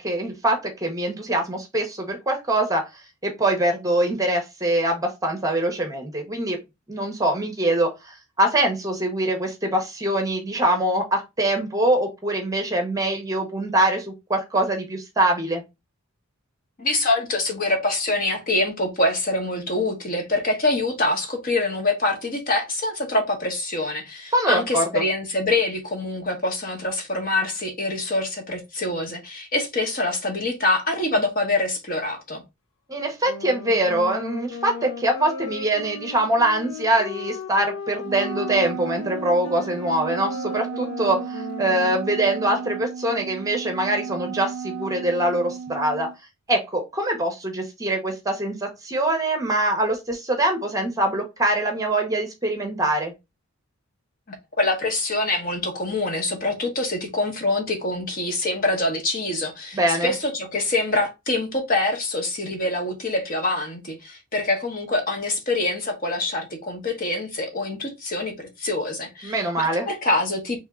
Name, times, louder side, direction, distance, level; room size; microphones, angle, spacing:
voice 1, 0.0-6.6 6.9-15.6 24.3-24.9 32.9-46.1 46.5-53.1 59.7-60.1 69.2-69.9, right 1 dB, 15° right, 0.8 m, -23 dB
voice 2, 16.8-32.4 54.6-70.6, left 2 dB, 40° left, 1.0 m, -25 dB
sound 1, 33.2-42.9, left 3 dB, 70° left, 0.7 m, -36 dB
Wind instrument woodwind instrument, 38.0-46.2, right 6 dB, 80° right, 0.3 m, -34 dB
3.5 x 3.2 x 3.7 m
head